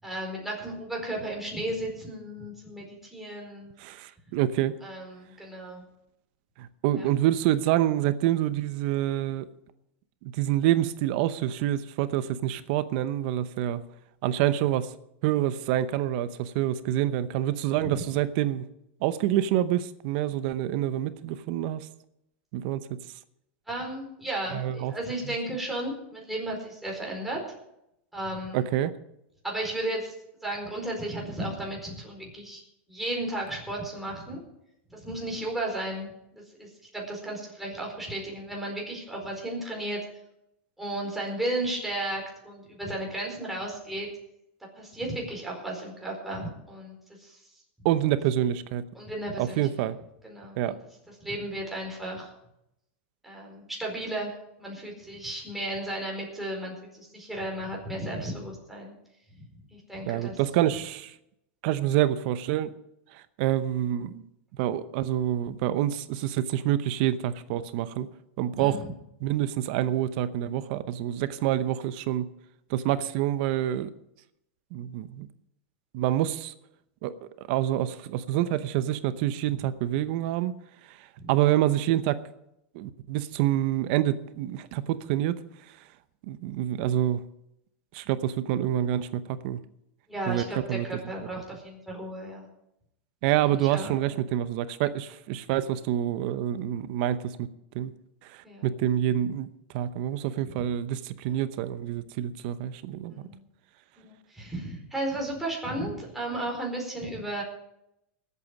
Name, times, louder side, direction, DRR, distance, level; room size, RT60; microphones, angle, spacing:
voice 1, 0.0-3.7 4.8-5.8 7.0-7.1 17.8-18.0 23.7-27.4 28.1-28.6 29.4-30.1 30.4-32.6 32.9-34.4 34.9-40.0 40.8-44.1 44.8-46.9 47.2-47.4 48.9-49.9 50.2-50.8 51.2-52.3 53.2-54.3 54.6-58.9 59.7-60.4 68.6-68.9 81.2-81.3 90.1-92.5 93.4-94.1 98.4-98.7 101.2-101.4 103.1-103.4 104.0-107.4, right 1 dB, 5° right, -2 dB, 4.6 m, -34 dB
voice 2, 3.8-4.8 6.6-9.5 10.2-13.8 14.2-14.9 15.2-18.7 19.0-21.9 22.5-23.0 24.5-24.9 25.2-25.3 28.5-28.9 47.8-48.8 49.4-50.0 50.6-50.7 60.1-61.1 61.6-62.7 63.1-64.2 64.5-68.1 68.4-68.8 69.2-72.3 72.7-73.9 74.7-75.3 75.9-76.5 77.0-77.1 77.5-80.5 80.9-82.2 82.7-85.4 85.7-85.8 86.3-87.2 87.9-89.6 90.3-90.8 93.2-97.5 97.7-97.9 98.2-99.5 99.7-103.1, right 12 dB, 55° right, 13 dB, 0.8 m, -27 dB
20.0 x 8.4 x 5.3 m, 0.82 s
supercardioid pair, 145°, 6 cm